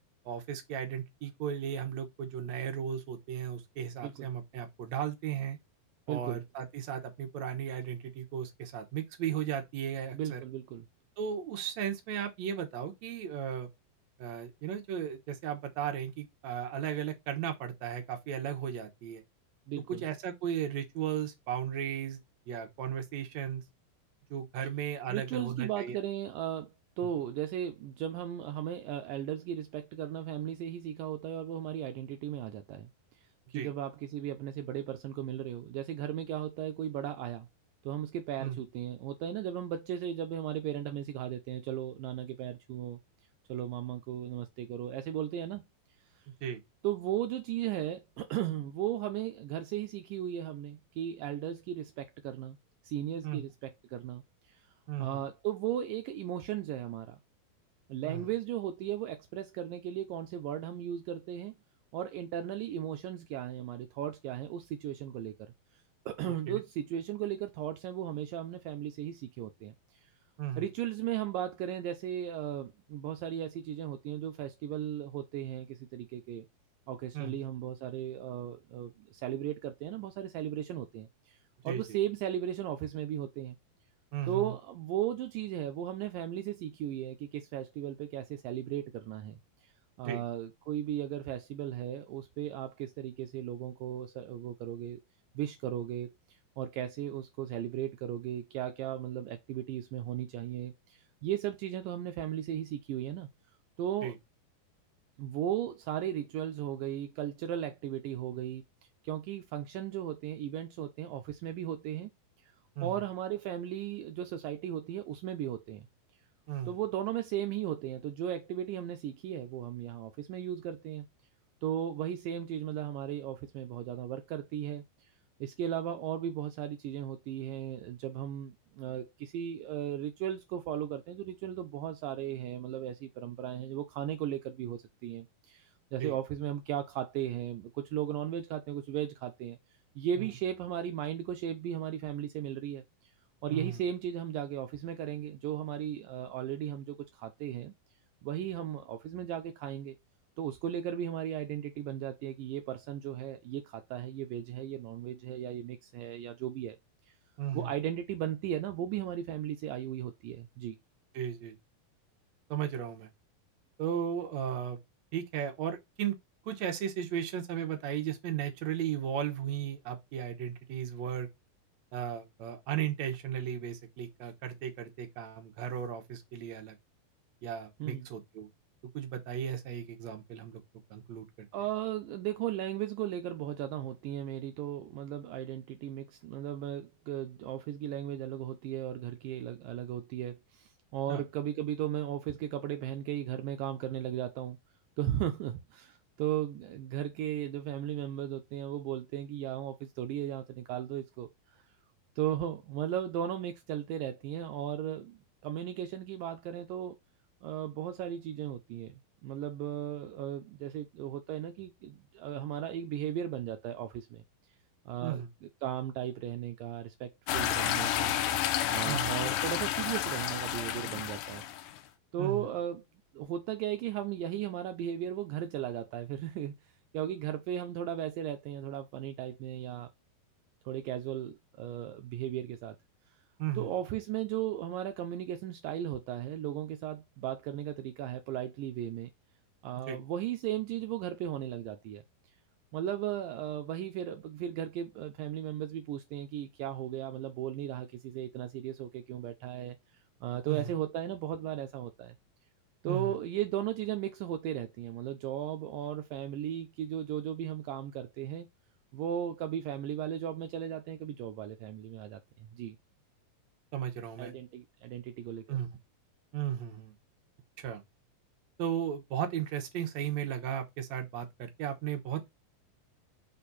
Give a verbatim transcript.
Office की identity को लिए हम लोग को जो नए रोल्स होते हैं, उसके हिसाब से बिल्कुल, हम अपने आप को डालते हैं और बिल्कुल, साथ ही साथ अपनी पुरानी आइडेंटिटी को उसके साथ मिक्स भी हो जाती है अक्सर। बिल्कुल, बिल्कुल। तो उस सेंस में आप ये बताओ कि अ अ, यू नो जो जैसे आप बता रहे हैं कि अ, अलग-अलग करना पड़ता है, काफ़ी अलग हो जाती है। तो कुछ बिल्कुल। ऐसा कोई रिचुअल्स, बाउंड्रीज़ या कन्वर्सेशंस जो घर में अलग रिचुअल्स की होना बात चाहिए? करें अ, हुँ, तो जैसे जब हम हमें अ, एल्डर्स की रिस्पेक्ट करना फैमिली से ही सीखा होता है और वो हमारी आइडेंटिटी में आ जाता है, कि जी। जब आप किसी भी अपने से बड़े पर्सन को मिल रहे हो, जैसे घर में क्या होता है कोई बड़ा आया, तो हम उसके पैर हुँ, छूते हैं। होता है ना जब हम बच्चे से जब हमारे पेरेंट हमें सिखा देते हैं, चलो नाना के पैर छुओ, चलो मामा को नमस्ते करो, ऐसे बोलते हैं ना? जी। तो वो जो चीज़ है वो हमें घर से ही सीखी हुई है हमने कि एल्डर्स की रिस्पेक्ट करना, सीनियर्स हुँ, की रिस्पेक्ट करना। हुँ, हुँ, अ, तो वो एक इमोशंस है हमारा। हुँ, लैंग्वेज जो होती है वो एक्सप्रेस करने के लिए कौन से वर्ड हम यूज़ करते हैं और इंटरनली इमोशंस क्या हैं हमारे थॉट्स क्या हैं उस सिचुएशन को लेकर। ओके। जो सिचुएशन को लेकर थॉट्स हैं वो हमेशा हमने फैमिली से ही सीखे होते हैं। हुँ, हुँ, रिचुअल्स में हम बात करें जैसे अ, बहुत सारी ऐसी चीज़ें होती हैं जो फेस्टिवल होते हैं किसी तरीके के हुँ, ऑकेशनली हम बहुत सारे सेलिब्रेट करते हैं ना बहुत सारे सेलिब्रेशन होते हैं और जी, वो जी। सेम सेलिब्रेशन ऑफिस में भी होते हैं। हुँ, तो हुँ, वो जो चीज़ है वो हमने फैमिली से सीखी हुई है कि किस फेस्टिवल पे कैसे सेलिब्रेट करना है। अ, जी। कोई भी अगर फेस्टिवल है उस पे आप किस तरीके से लोगों को स वो करोगे, विश करोगे और कैसे उसको सेलिब्रेट करोगे, क्या-क्या मतलब एक्टिविटी इसमें होनी चाहिए। ये सब चीज़ें तो हमने फैमिली से ही सीखी हुई है ना। जी। तो वो सारे रिचुअल्स हो गई, कल्चरल एक्टिविटी हो गई, क्योंकि फंक्शन जो होते हैं, इवेंट्स होते हैं, ऑफ़िस में भी होते हैं हुँ, और हुँ, हमारी फैमिली जो सोसाइटी होती है, उसमें भी होते हैं। तो हुँ, वो दोनों में सेम ही होते हैं, तो जो एक्टिविटी हमने सीखी है, वो हम यहाँ ऑफ़िस में यूज़ करते हैं। तो वही सेम चीज़ मतलब हमारे ऑफ़िस में बहुत ज़्यादा वर्क करती है। इसके अलावा और भी बहुत सारी चीज़ें होती हैं, जब हम अ, किसी अ, रिचुअल्स को फ़ॉलो करते हैं, तो रिचुअल तो बहुत सारे हैं, मतलब ऐसी परंपराएँ हैं, जो वो खाने को लेकर भी हो सकती हैं। जैसे जी। ऑफ़िस में हम क्या खाते हैं, कुछ लोग नॉन-वेज खाते हैं, कुछ वेज खाते हैं। ये भी हुँ, शेप हमारी माइंड को शेप भी हमारी फैमिली से मिल रही है और यही हुँ, सेम चीज़ हम जाके ऑफ़िस में करेंगे। जो हमारी अ, ऑलरेडी हम जो कुछ खाते हैं, वही हम ऑफ़िस में जाके खाएँगे। तो उसको लेकर भी हमारी आइडेंटिटी बन जाती है कि ये पर्सन जो है, ये खाता है, ये वेज है, ये नॉन-वेज है या ये मिक्स है या जो भी है। हुँ, वो हुँ। आइडेंटिटी बनती है ना, वो भी हमारी फैमिली से आई हुई होती है। जी। जी, जी, समझ रहा हूँ मैं। तो अ, ठीक है और किन कुछ ऐसी सिचुएशंस हमें बताइए जिसमें नेचुरली इवॉल्व हुई आपकी आइडेंटिटीज़ वर्क अ अ, अनइंटेंशनली बेसिकली क करते-करते काम घर और ऑफ़िस के लिए अलग या हुँ। मिक्स होते हो? तो कुछ बताइए ऐसा एक एग्ज़ाम्पल हम लोग तो कंक्लूड करते हैं। अ, देखो लैंग्वेज को लेकर बहुत ज़्यादा होती हैं मेरी तो मतलब आइडेंटिटी मिक्स मतलब क ऑफ़िस की लैंग्वेज अलग होती है और घर की अलग अलग होती है। और हाँ, कभी-कभी तो मैं ऑफ़िस के कपड़े पहन के ही घर में काम करने लग जाता हूँ। तो तो घ घर के जो फैमिली मेंबर्स होते हैं वो बोलते हैं कि यहाँ ऑफ़िस थोड़ी है, यहाँ से निकाल दो इसको। तो मतलब दोनों मिक्स चलते रहती हैं और कम्युनिकेशन की बात करें तो अ, बहुत सारी चीज़ें होती हैं। मतलब अ, जैसे होता है ना कि अ, हमारा एक बिहेवियर बन जाता है ऑफ़िस में। अ, हुँ, हुँ, काम टाइप रहने का, रिस्पेक्टफुल रहने का अ, और थोड़ा-सा सीरियस रहने का बिहेवियर बन जाता है। तो हुँ, हुँ, अ, होता क्या है कि हम यही हमारा बिहेवियर वो घर चला जाता है फिर क्योंकि घर पे हम थोड़ा वैसे रहते हैं, थोड़ा फ़नी टाइप में या थोड़े कैज़ुअल अ, बिहेवियर के साथ। हुँ, तो हुँ, ऑफ़िस में जो हमारा कम्युनिकेशन स्टाइल होता है, लोगों के साथ बात करने का तरीका है पोलाइटली वे में अ, जी, वही सेम चीज़ वो घर पे होने लग जाती है। मतलब अ, वही फिर फिर घर के अ, फैमिली मेंबर्स भी पूछते हैं कि क्या हो गया? मतलब बोल नहीं रहा किसी से, इतना सीरियस होके क्यों बैठा है? अ, तो हुँ, ऐसे हुँ, होता है ना, बहुत बार ऐसा होता है। हुँ, हुँ, तो ये दोनों चीज़ें मिक्स होते रहती हैं मतलब जॉब और फैमिली की जो जो-जो भी हम काम करते हैं, वो कभी फैमिली वाले जॉब में चले जाते हैं, कभी जॉब वाले फैमिली में आ जाते हैं। जी, समझ रहा हूँ मैं। आइडेंटि आइडेंटिटी को हुँ, लेकर। हुँ, हुँ, हुँ, हुँ, अच्छा। तो बहुत इंटरेस्टिंग सही में लगा आपके साथ बात करके। आपने बहुत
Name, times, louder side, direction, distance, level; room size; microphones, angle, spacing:
voice 1, 0.3-5.6 6.1-10.4 11.2-13.7 14.2-19.2 19.9-23.6 24.3-26.0 27.0-27.1 33.5-33.7 38.4-38.6 46.4-46.6 53.2-53.4 54.9-55.2 58.0-58.3 66.5-66.6 70.4-70.7 77.1-77.4 81.7-81.8 84.1-84.5 90.0-90.2 104.0-104.2 112.8-113.0 116.5-116.8 136.0-136.2 140.2-140.3 143.5-143.8 157.4-157.8 161.1-161.6 162.5-163.1 163.8-164.8 165.1-166.1 166.4-171.3 171.9-176.8 177.4-178.5 178.9-180.6 180.9-181.5 191.1-191.2 215.0-215.3 218.8-219.1 222.2-222.5 233.4-233.7 239.9-240.0 250.5-250.7 252.9-253.2 263.7-264.3 265.5-265.7 266.3-266.9 267.6-267.8 268.6-272.3, right 9 dB, 60° right, 2.1 m, -35 dB
voice 2, 6.1-6.4 10.1-10.8 19.7-20.0 25.1-32.9 33.5-37.5 37.8-43.0 43.5-45.6 46.1-46.3 46.8-52.6 52.8-54.7 55.0-57.2 57.9-61.5 61.9-65.5 66.1-70.1 70.6-76.5 76.9-81.4 81.6-83.6 84.3-89.4 90.0-95.0 95.4-103.3 103.8-104.1 105.2-108.6 109.0-112.1 112.4-112.5 112.8-115.9 116.7-121.1 121.6-125.1 125.4-139.6 140.0-143.1 143.4-147.7 148.2-150.0 150.4-156.8 157.1-157.2 157.5-160.8 177.8-178.1 181.5-194.6 195.0-201.6 202.2-207.0 207.4-214.2 214.9-218.2 218.7-221.7 222.1-222.8 223.1-226.5 226.9-229.9 230.7-232.8 233.6-239.1 239.6-242.0 242.7-249.8 250.2-252.1 252.8-258.5 258.9-262.8 264.2-265.5, right 11 dB, 80° right, 2.2 m, -36 dB
sound 1, 217.3-221.8, left 11 dB, 80° left, 1.8 m, -31 dB
5.5 x 4.2 x 4.1 m
omnidirectional pair, 4.2 m